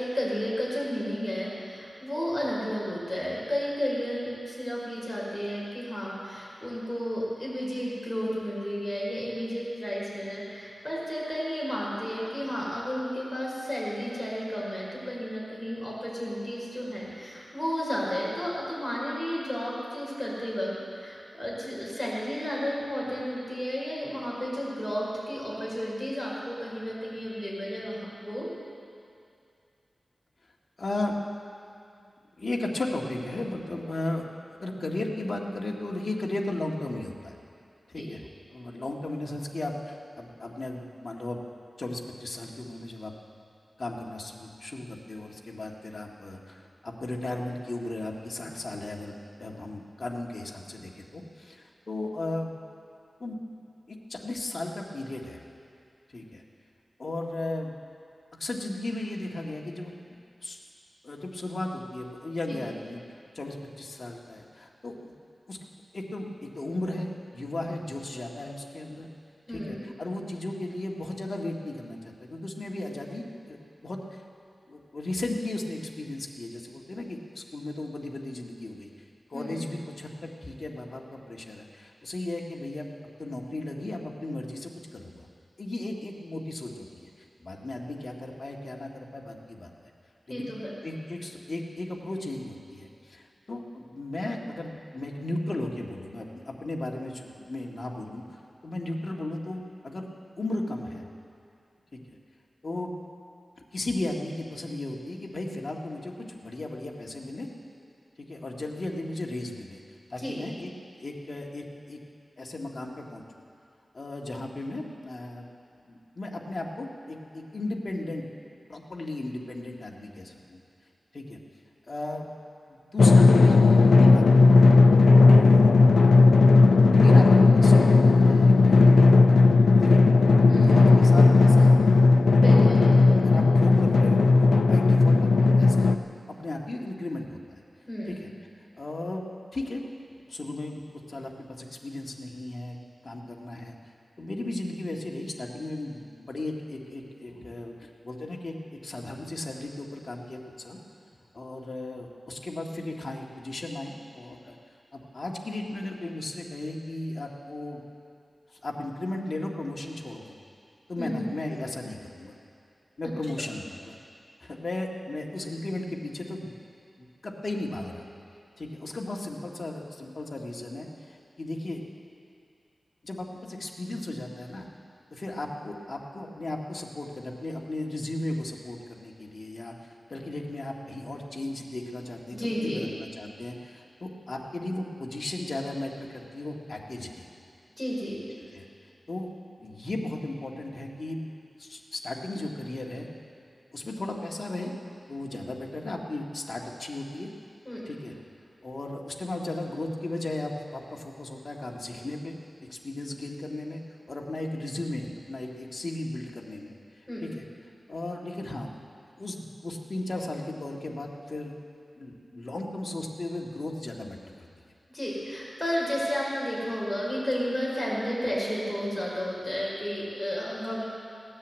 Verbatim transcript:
Career का जो meaning है वो अलग-अलग होता है। कई करियर सिर्फ़ ये चाहते हैं कि हाँ, उनको इमीडिएट ग्रोथ मिल रही है या इमीडिएट प्राइज़ मिल रहा है। पर ज कई ये मानते हैं कि हाँ, अगर उनके पास सैलरी चाहे कम है तो कहीं न कहीं अपॉर्च्युनिटीज़ जो हैं वो ज़्यादा है। तो तुम्हारे लिए जॉब चूज़ करते वक़्त अच्छ सैलरी ज़्यादा इम्पोर्टेंट होती है या वहाँ पे जो ग्रोथ की अपॉर्च्युनिटीज़ आपको कहीं न कहीं अवेलेबल है वहाँ वो? अ, ये एक अच्छा टॉपिक है मतलब अ, अगर करियर की बात करें तो देखिए करियर तो लॉन्ग टर्म ही होता है, ठीक है? जी। Long term in the sense कि आप अब आपने मान लो आप चौबीस पच्चीस साल की उम्र में जब आप काम करना शुरू शुरू करते हो और उसके बाद फिर आप अ, आपका रिटायरमेंट की उम्र आपकी साठ साल है अगर अब हम कानून के हिसाब से देखें तो। तो अ, तो एक चालीस साल का पीरियड है, ठीक है? और अ, अक्सर ज़िंदगी में ये देखा गया है कि जब स जब शुरुआत होती है यंग है जी। आदमी चौबीस पच्चीस साल का है, तो उस एक तो एक तो उम्र है, युवा है, जोश ज़्यादा है उसके अंदर, ठीक है? हुँ। और वो चीज़ों के लिए बहुत ज़्यादा वेट नहीं करना चाहता क्योंकि उसने अभी आज़ादी अ, बहुत रिसेंटली उसने एक्सपीरियंस की है। जैसे बोलते हैं ना कि स्कूल में तो वो बदी-बदी ज़िंदगी हो गई, कॉलेज भी हुँ। कुछ हद तक ठीक है, माँ-बाप का प्रेशर है। उसे ये है कि भैया अब तो नौकरी लगी, अब अपनी मर्ज़ी से कुछ करूँगा। ये एक एक मोटी सोच होती है। बाद में आदमी क्या कर पाए, क्या ना कर पाए, बाद की बात है। ये लेकिन तो है। एक एक स एक एक अप्रोच यही होती है। तो मैं अगर मैं न्यूट्रल होके बोलूँगा, अपने बारे में जो मैं ना बोलूँ, तो मैं न्यूट्रल बोलूँ तो अगर उम्र कम है, ठीक है? तो किसी भी आदमी की पसंद ये होती है कि भाई फ़िलहाल तो मुझे कुछ बढ़िया-बढ़िया पैसे मिलें, ठीक है? और जल्दी-जल्दी मुझे रेज़ मिले ताकि मैं जी। एक एक एक एक ऐसे मकाम पे पहुँचूँ अ, जहाँ पे मैं अ, मैं अपने आप को एक एक इंडिपेंडेंट प्रॉपरली इंडिपेंडेंट आदमी कह सकूँ, ठीक है? अ, दूसरा जो है मेरा मेरा पर्सनल मानना है कि अगर हुँ। आपके साथ पैसा है, बिल्कुल। अगर आप ग्रो कर रहे हो तो बाय डिफ़ॉल्ट आपका पैसा अपने आप ही इंक्रीमेंट होता है, ठीक हुँ। है? अ, ठीक है, शुरू में कुछ साल आपके पास एक्सपीरियंस नहीं है, काम करना है, तो मेरी भी ज़िंदगी वैसी रही। स्टार्टिंग में बड़ी एक एक एक एक अ, बोलते हैं ना कि एक एक साधारण सी सैलरी के ऊपर काम किया कुछ साल और अ, उसके बाद फिर एक हाई पोजीशन आई और अब आज की डेट में अगर कोई मुझसे कहे कि आपको आप इंक्रीमेंट ले लो, प्रमोशन छोड़ दो, तो मैं ना हुँ। मैं ऐसा नहीं करूँगा। मैं अच्छा। प्रमोशन लूँगा। मैं मैं उस इंक्रीमेंट के पीछे तो कतई नहीं भाग रहा, ठीक है? उसका बहुत सिंपल सा सिंपल सा रीज़न है कि देखिए जब आपके पास एक्सपीरियंस हो जाता है ना, तो फिर आपको आपको अपने आप को सपोर्ट करना, अपने अपने रिज़्यूमे को सपोर्ट करने के लिए या कल की डेट में आप कहीं और चेंज देखना चाहते हैं, जी, कंपनी जी। बदलना चाहते हैं, तो आपके लिए वो पोजीशन ज़्यादा मैटर करती है, वो पैकेज नहीं, जी, जी। ठीक है? तो ये बहुत इम्पोर्टेंट है कि स स्टार्टिंग जो करियर है, उसमें थोड़ा पैसा रहे, तो वो ज़्यादा बेटर है, आपकी स्टार्ट अच्छी होती है, हुँ। ठीक है? और उस टाइम आप ज़्यादा ग्रोथ की बजाय आप आपका फ़ोकस होता है काम सीखने पे, एक्सपीरियंस गेन करने में और अपना एक रिज़्यूमे, अपना एक एक सीवी बिल्ड करने में, हुँ। ठीक है? और लेकिन हाँ, उस उस तीन चार साल के दौर के बाद फिर लॉन्ग टर्म सोचते हुए ग्रोथ ज़्यादा मैटर करती है। जी, पर जैसे आपने देखा होगा कि कई बार फैमिली प्रेशर बहुत ज़्यादा होता है कि अ, हम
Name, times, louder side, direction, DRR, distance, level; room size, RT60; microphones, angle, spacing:
voice 1, 0.0-28.5 37.9-38.1 62.5-62.6 69.5-69.9 79.3-79.6 90.3-90.7 110.2-110.4 130.5-130.8 132.4-132.8 137.9-138.2 147.3-147.4 161.0-161.3 182.3-182.9 187.8-188.2 197.6-197.8 207.1-207.2 214.9-220.8, equal, 15° left, -6 dB, 5.4 m, -32 dB
voice 2, 30.8-31.1 32.4-34.2 34.6-37.4 37.9-41.4 41.8-43.1 43.8-52.5 53.2-53.4 53.9-55.4 56.1-56.4 57.0-57.7 58.4-59.9 60.4-60.6 61.0-63.0 63.3-65.1 65.5-65.6 65.9-69.1 69.5-74.2 74.7-78.9 79.3-82.9 83.2-85.3 85.6-87.1 87.4-89.9 90.3-90.5 90.8-100.1 100.4-101.1 101.9-102.2 102.6-102.9 103.7-107.5 108.2-109.8 110.1-110.7 111.0-112.0 112.4-113.2 113.9-115.5 115.9-118.2 118.7-120.6 121.1-121.4 121.9-122.3 122.7-123.6 123.9-124.6 125.3-125.7 126.8-128.9 129.7-130.0 130.4-131.9 133.2-135.9 136.4-137.4 138.0-138.3 138.8-139.2 139.5-139.8 140.1-140.8 141.1-142.8 143.0-143.8 144.2-148.5 148.8-150.4 150.6-150.8 151.3-154.6 154.9-157.8 158.6-160.3 160.9-162.3 163.0-164.0 164.4-166.5 167.0-168.0 168.6-171.8 173.0-174.7 175.1-179.7 180.1-187.3 188.5-188.6 189.1-189.3 189.6-191.2 191.6-193.1 193.7-194.7 195.1-197.3 197.9-198.2 198.6-202.4 202.7-203.8 204.1-206.8 207.2-207.4 207.9-208.7 209.2-211.5 212.0-214.5, left 2 dB, 50° left, -1 dB, 1.9 m, -35 dB
Drum, 123.0-136.0, left 3 dB, 80° left, 0.6 m, -16 dB
17.5 x 10.0 x 8.2 m, 2.4 s
wide cardioid pair, 100°, 0 cm